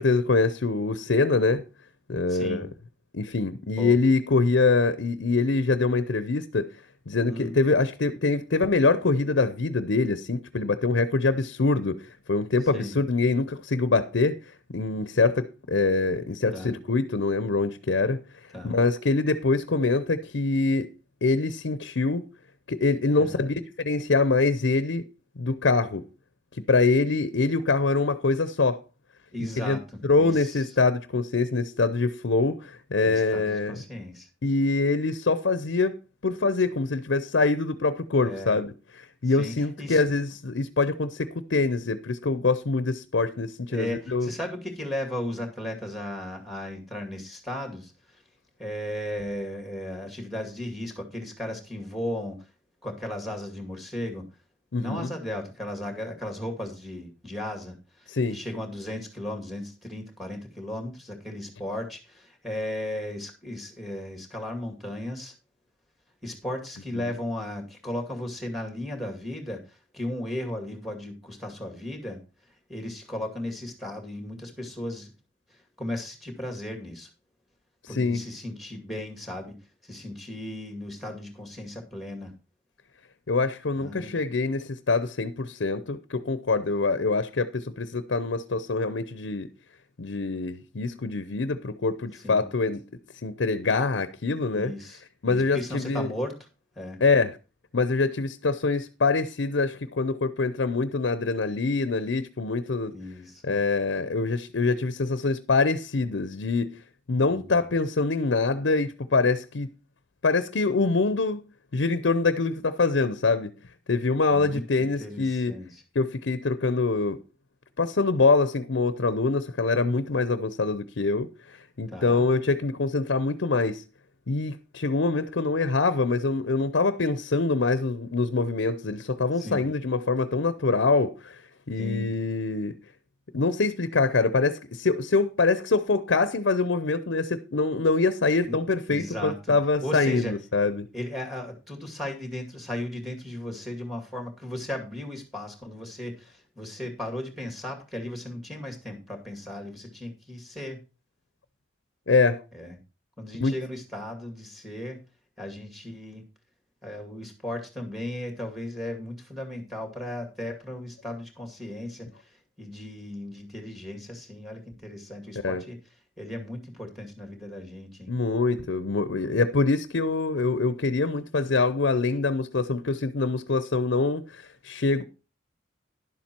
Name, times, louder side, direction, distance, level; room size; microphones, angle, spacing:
voice 1, 0.0-1.6 2.1-2.7 3.1-6.7 7.1-18.2 18.6-20.9 21.2-22.3 22.7-25.1 25.4-26.0 26.6-28.8 29.6-33.8 34.4-36.0 36.2-44.3 54.7-55.1 58.1-58.4 66.9-67.0 77.9-78.2 83.3-89.5 90.0-92.8 93.2-94.7 95.2-96.1 97.0-97.4 97.7-102.9 103.4-106.8 107.1-109.7 110.2-111.4 111.7-113.5 113.9-115.6 115.9-117.2 117.8-123.8 124.3-131.4 131.7-132.8 133.3-140.9 152.1-152.4 153.4-153.5 165.4-165.6 168.1-175.0, left 3 dB, 85° left, 0.7 m, -24 dB
voice 2, 2.3-2.7 3.8-4.0 7.3-7.6 12.7-13.0 16.5-16.8 18.5-18.8 23.2-23.4 29.3-30.7 33.0-34.3 38.2-38.6 39.2-40.0 43.7-48.2 48.6-52.5 52.8-54.3 54.8-65.3 66.2-75.1 75.5-77.1 77.9-82.3 83.8-84.1 92.2-92.4 94.5-96.5 96.8-97.0 102.9-103.6 107.1-107.7 114.3-115.8 121.9-122.2 129.3-129.7 131.8-132.1 138.5-138.6 138.9-140.4 140.9-150.8 152.5-152.8 153.2-155.0 155.4-156.3 156.8-165.8 166.2-168.1, left 1 dB, ahead, 2.2 m, -36 dB
11.5 x 7.3 x 4.5 m
head